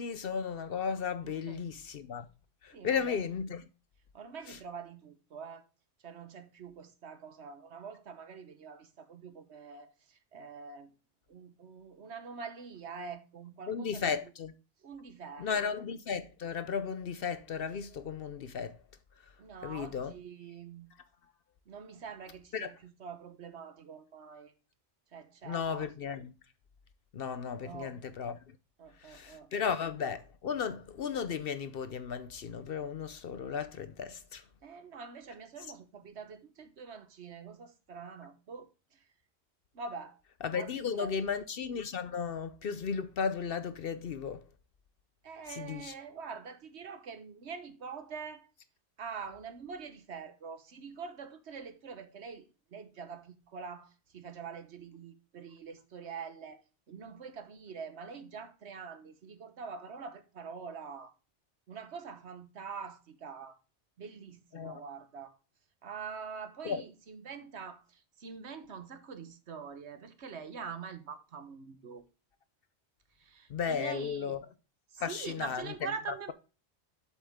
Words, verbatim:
sono una cosa bellissima, Sì, ormai, veramente. ormai si trova di tutto, eh. Cioè non c'è più questa cosa. Una volta magari veniva vista proprio come eh, un- un- un'anomalia, ecco, un Un qualcosa di difetto. un No, era un difetto. difetto, era proprio un difetto, era visto come un difetto, No, capito? oggi non mi sembra che ci Però, sia più questa problematica ormai. Cioè c'è no, per quasi. niente. No, no, per No. niente proprio. Eh, eh, eh. Però vabbè, uno, uno dei miei nipoti è mancino, però uno solo, l'altro è destro. Eh no, invece a mia sorella sono capitate tutte e due mancine, cosa strana. Boh. Vabbè, Vabbè, dicono che i qualcuno... mancini ci hanno più sviluppato il lato creativo, si dice. Eh, guarda, ti dirò che mia nipote ha una memoria di ferro, si ricorda tutte le letture perché lei legge da piccola, si faceva leggere i libri, le storielle, e non puoi capire, ma lei già a tre anni si ricordava parola per parola. Una cosa fantastica, bellissima, Eh, guarda. Ah, poi si inventa, si inventa un sacco di storie perché lei ama il mappamondo. E lei, bello, sì, ma se l'è affascinante. imparata a memoria.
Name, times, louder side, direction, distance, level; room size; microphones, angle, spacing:
voice 1, 0.0-2.3 2.6-3.7 4.5-4.6 13.7-14.5 15.4-18.8 19.6-20.1 22.5-22.7 25.5-26.3 27.1-28.4 29.0-34.4 40.4-44.4 45.5-45.9 64.5-64.8 66.6-66.8 73.5-74.4 75.0-75.9, left 6 dB, 60° left, 0.8 m, -35 dB
voice 2, 1.2-1.7 2.7-3.2 4.1-5.6 6.0-10.9 11.3-14.1 14.8-15.5 19.4-20.9 21.7-24.5 25.1-25.9 27.6-28.0 28.8-29.5 34.0-34.2 34.6-39.0 39.7-40.2 40.5-41.3 45.2-48.5 49.0-52.5 52.7-61.1 61.7-63.6 64.0-65.3 65.8-72.0 73.2-74.4 74.9-76.3, right 5 dB, 65° right, 1.3 m, -45 dB
7.8 x 7.1 x 3.5 m
omnidirectional pair, 1.2 m